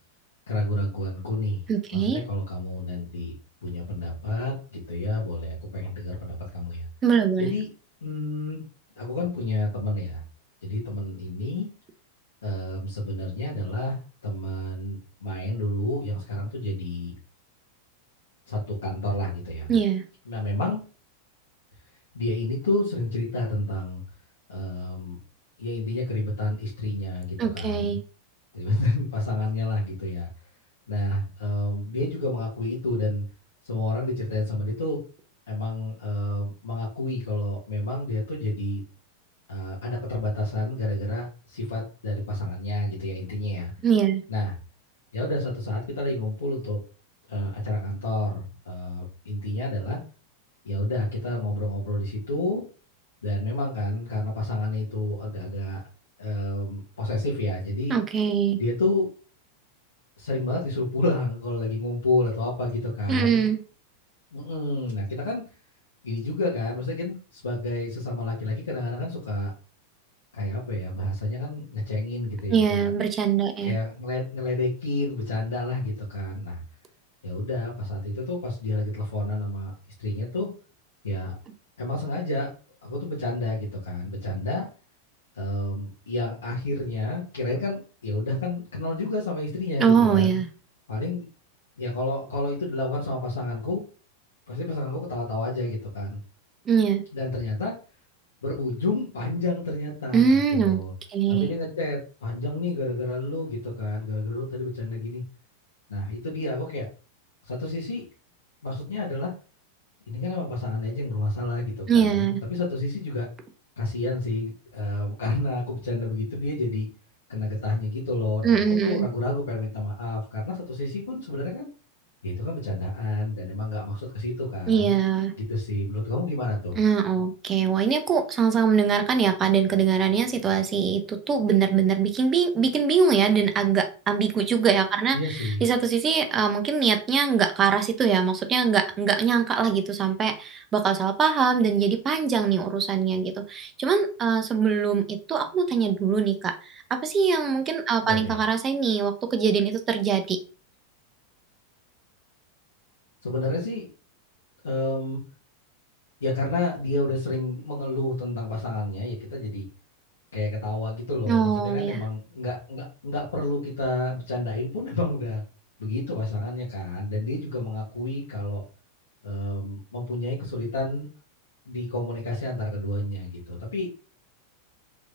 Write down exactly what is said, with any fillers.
keraguan-raguanku nih. Maksudnya Oke, kalau kamu nanti punya pendapat gitu ya, boleh aku pengen dengar pendapat kamu ya. boleh boleh. Jadi, mmm, aku kan punya temen ya. Jadi temen ini, mmm, sebenarnya adalah teman main dulu yang sekarang tuh jadi satu kantor lah gitu ya. Iya, Nah memang dia ini tuh sering cerita tentang, mmm, ya intinya keribetan istrinya gitu oke. kan, keribetan pasangannya lah gitu ya. Nah, mmm, dia juga mengakui itu dan semua orang diceritain sama dia tuh emang, eee, mengakui kalau memang dia tuh jadi, eee, ada keterbatasan gara-gara sifat dari pasangannya gitu ya intinya ya. Iya, Nah, ya udah suatu saat kita lagi ngumpul untuk, eee, acara kantor, eee, intinya adalah ya udah kita ngobrol-ngobrol di situ dan memang kan karena pasangannya itu agak-agak, mmm, posesif ya jadi oke. dia tuh sering banget disuruh pulang kalau lagi ngumpul atau apa gitu kan. Mhm, Mhm, nah kita kan ini juga kan, maksudnya kan sebagai sesama laki-laki kadang-kadang kan suka kayak apa ya, bahasanya kan ngecengin gitu ya, iya, kayak bercanda ya? kayak ngele ngeledekin, bercanda lah gitu kan. Nah, ya udah pas saat itu tuh pas dia lagi teleponan sama istrinya tuh, ya emang sengaja aku tuh bercanda gitu kan, bercanda, mmm, yang akhirnya kirain kan ya udah kan kenal juga sama istrinya gitu Oh, kan. ya. Paling ya kalau kalau itu dilakukan sama pasanganku, pasti pasanganku ketawa-tawa aja gitu kan. Iya. Dan ternyata berujung panjang ternyata Mmm, gitu. oke. Sampai dia nge-chat, "Panjang nih gara-gara lu," gitu kan, "gara-gara lu tadi bercanda gini." Nah itu dia, aku kayak satu sisi maksudnya adalah ini kan emang pasangannya aja yang bermasalah gitu kan. Iya, Tapi satu sisi juga kasihan sih, eee, karena aku bercanda begitu dia jadi kena getahnya gitu loh. Nah aku tuh mhm. ragu-ragu pengen minta maaf, karena satu sisi pun sebenarnya kan ya itu kan bercandaan dan emang nggak maksud ke situ kan, Iya. gitu sih. Menurut kamu gimana tuh? Nah, oke. Wah, ini aku sama-sama mendengarkan ya, Kak, dan kedengarannya situasi itu tuh benar-benar bikin bing bikin bingung ya, dan agak ambigu juga ya, karena Iya di sih, satu sisi, eee, mungkin niatnya nggak ke arah situ ya, maksudnya nggak nggak nyangka lah gitu sampai bakal salah paham dan jadi panjang nih urusannya gitu. Cuman, eee, sebelum itu aku mau tanya dulu nih, Kak, apa sih yang mungkin, eee, paling boleh. Kakak rasain nih waktu kejadian itu terjadi? Sebenarnya sih, mmm, ya karena dia udah sering mengeluh tentang pasangannya, ya kita jadi kayak ketawa gitu loh. Maksudnya Oh, kan ya. emang nggak nggak nggak perlu kita bercandain pun emang udah begitu pasangannya kan. Dan dia juga mengakui kalau, mmm, mempunyai kesulitan di komunikasi antara keduanya gitu. Tapi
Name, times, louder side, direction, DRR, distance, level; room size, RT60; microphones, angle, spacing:
voice 1, 0.5-1.6 1.9-3.3 3.6-6.9 7.4-7.7 8.0-8.6 9.0-10.2 10.6-11.7 12.4-17.1 18.5-19.7 20.3-20.8 22.1-24.0 24.5-25.2 25.6-28.0 28.5-30.3 30.9-33.2 33.6-35.0 35.5-38.8 39.5-43.7 44.3-44.5 45.1-46.8 47.3-50.0 50.6-52.6 53.2-55.8 56.2-57.9 58.6-59.1 60.2-63.4 64.3-65.4 66.0-69.5 70.3-72.9 73.6-76.6 77.2-79.7 80.0-80.5 81.0-81.4 81.8-82.5 82.8-84.7 85.3-90.4 90.9-91.2 91.8-93.8 94.5-96.2 97.1-97.7 98.4-100.9 101.3-105.2 105.9-106.9 107.4-108.0 108.6-109.3 110.1-113.3 113.8-116.9 117.3-121.7 122.2-124.9 125.5-126.8 135.1-135.6 148.0-148.4 153.2-153.8 154.6-155.2 156.2-159.6 160.3-165.4 165.8-168.6 169.2-171.1 171.6-173.9, left 2 dB, 70° left, -5 dB, 1.0 m, -29 dB
voice 2, 1.7-2.2 7.0-7.5 19.7-20.0 27.4-28.0 43.8-44.2 57.9-58.6 63.1-63.6 72.5-73.8 89.8-90.5 96.7-97.0 100.1-100.8 101.1-101.5 111.9-112.4 118.4-119.1 124.7-125.3 126.8-150.4 161.3-162.0, right 6 dB, 25° right, 6 dB, 0.6 m, -23 dB
3.5 x 3.1 x 2.4 m, 0.37 s
figure-of-eight pair, 90°, 0 cm